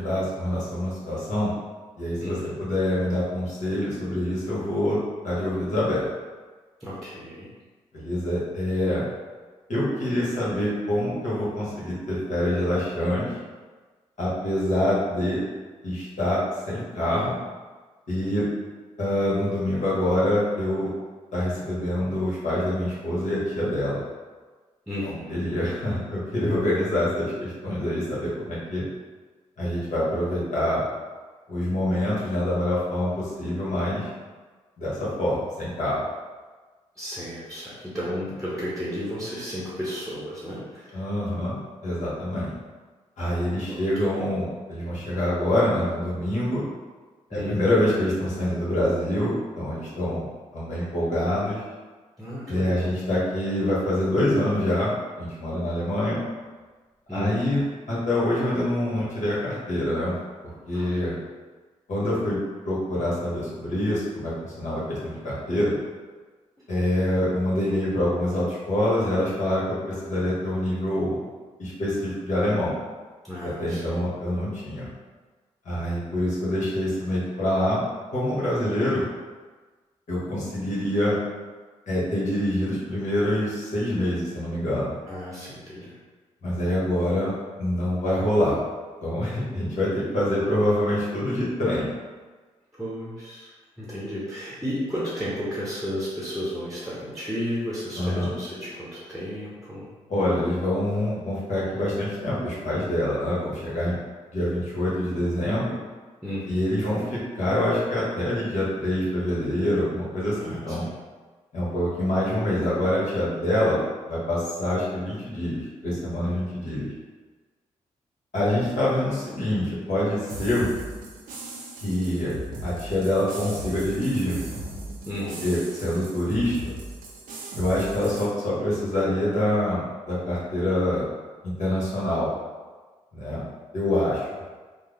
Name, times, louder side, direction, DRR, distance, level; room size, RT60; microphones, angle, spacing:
voice 1, 0.0-1.5 2.0-5.0 5.2-6.0 7.9-9.0 9.7-13.3 14.2-15.4 15.8-16.4 16.7-17.4 18.1-18.5 19.0-20.9 21.3-24.0 25.0-28.8 29.6-30.8 31.5-34.1 34.8-36.0 40.9-41.6 41.8-42.5 43.2-46.6 47.3-50.2 50.5-51.6 52.5-56.2 57.1-60.1 60.4-61.2 61.9-62.4 62.6-65.8 66.7-71.2 71.6-72.7 73.6-74.9 75.6-77.9 78.1-79.0 80.1-81.2 81.9-84.9 86.4-87.3 87.6-88.6 89.0-91.9 98.0-98.3 100.1-104.0 104.3-105.7 106.5-110.9 111.5-113.8 114.1-116.9 118.3-120.7 121.8-122.3 122.6-124.4 125.4-126.8 127.5-131.0 131.4-132.3 133.1-133.4 133.7-134.3, left 1 dB, 60° left, -7 dB, 1.4 m, -25 dB
voice 2, 2.2-2.6 6.8-7.5 24.9-25.4 37.0-41.0 43.7-43.8 47.3-47.6 52.2-52.9 57.1-57.6 60.7-60.9 73.2-73.8 85.0-86.0 92.7-93.5 93.8-99.9 106.2-106.8 110.4-110.9 125.1-125.5, equal, ahead, -7 dB, 1.0 m, -33 dB
sound 1, 120.3-128.3, right 1 dB, 80° right, 0.6 m, -37 dB
3.4 x 2.1 x 3.4 m, 1.4 s
supercardioid pair, 50°, 14 cm